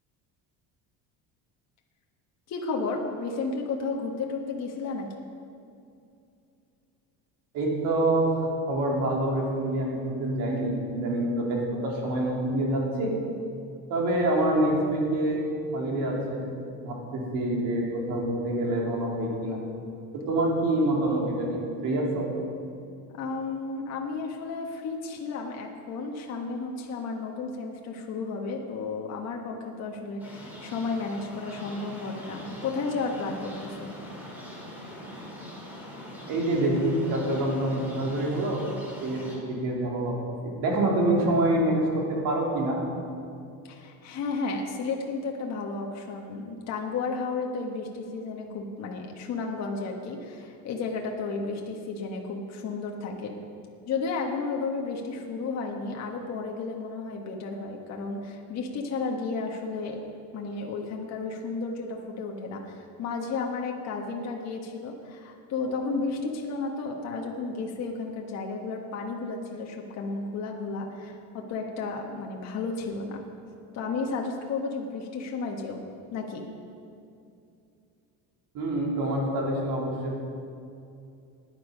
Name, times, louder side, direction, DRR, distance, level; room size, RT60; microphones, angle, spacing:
voice 1, 2.5-5.2 23.2-33.9 43.6-53.3 53.9-73.2 73.7-75.8 76.1-76.4, left 4 dB, 45° left, 0 dB, 1.6 m, -33 dB
voice 2, 7.5-13.1 13.9-16.4 16.8-19.6 20.1-22.3 36.3-38.6 39.0-40.1 40.4-42.8 78.5-80.2, right 1 dB, 65° right, -2 dB, 3.4 m, -26 dB
sound 1, 30.2-39.4, equal, 5° right, 3.2 m, -42 dB
17.0 x 10.5 x 5.3 m, 2.6 s
cardioid pair, 155°, 37 cm